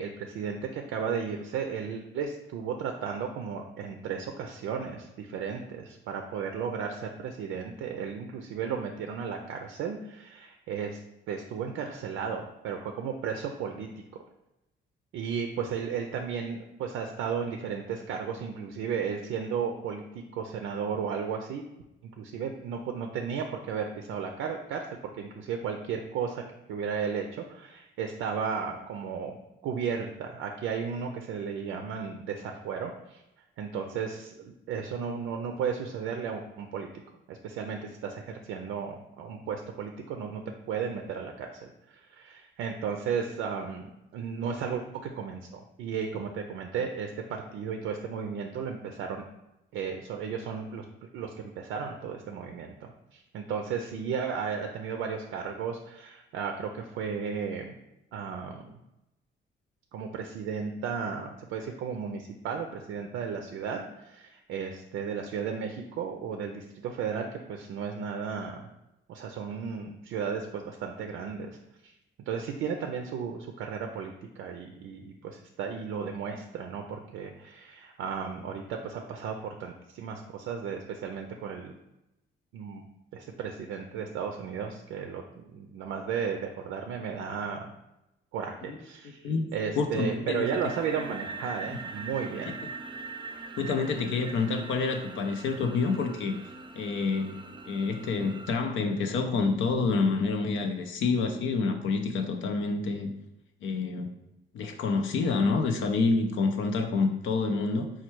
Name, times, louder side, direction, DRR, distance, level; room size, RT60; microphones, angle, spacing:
voice 1, 0.0-11.0 11.3-13.9 15.1-21.6 22.2-24.9 25.2-26.4 26.7-29.4 29.6-33.2 33.6-36.9 37.3-40.4 40.7-49.2 49.7-50.8 51.1-57.8 58.1-58.8 59.9-68.7 69.1-71.6 71.8-71.9 72.3-81.7 82.5-82.8 83.1-87.7 88.3-89.2 89.5-92.5, right 6 dB, 85° right, 4 dB, 0.4 m, -34 dB
voice 2, 89.7-90.5 92.5-92.6 93.6-96.3 96.8-97.4 97.7-103.1 103.6-104.1 104.5-107.9, left 4 dB, 75° left, 6 dB, 0.6 m, -28 dB
sound 1, 90.4-98.6, right 4 dB, 25° right, 0.4 m, -42 dB
4.4 x 2.3 x 4.4 m, 0.91 s
cardioid pair, 90°, 20 cm